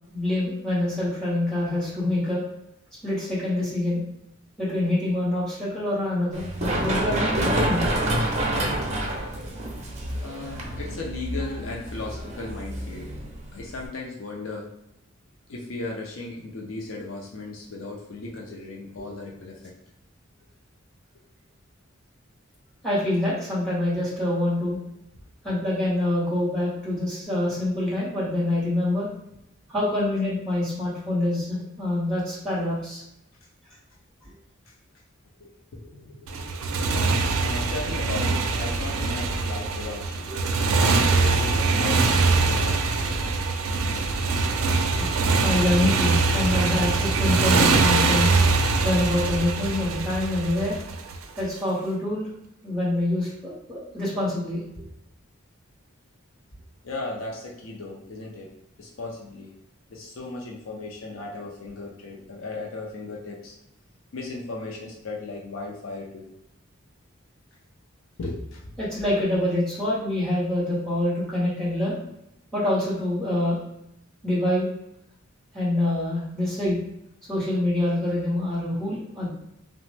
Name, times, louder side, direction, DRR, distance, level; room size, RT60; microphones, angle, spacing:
voice 1, 0.1-2.4 3.0-4.0 4.6-7.9 22.8-24.8 25.4-29.1 29.7-33.0 45.0-45.1 45.4-48.3 48.8-50.8 51.4-52.3 52.6-54.6 68.8-71.9 72.5-73.6 74.2-74.7 75.5-76.8 77.3-79.3, left 1 dB, 5° left, -9 dB, 1.5 m, -26 dB
Run, 6.3-13.9, right 1 dB, 35° right, 0.5 m, -28 dB
voice 2, 10.2-13.1 13.5-14.7 15.5-19.7 24.6-24.7 34.7-34.8 35.4-36.9 37.4-43.2 56.8-58.5 58.8-59.5 59.9-63.5 64.1-66.3 68.2-68.7, left 2 dB, 75° left, -1 dB, 0.5 m, -36 dB
Motorcycle, 36.3-51.4, right 3 dB, 85° right, 0.4 m, -23 dB
2.8 x 2.1 x 3.2 m, 0.80 s
head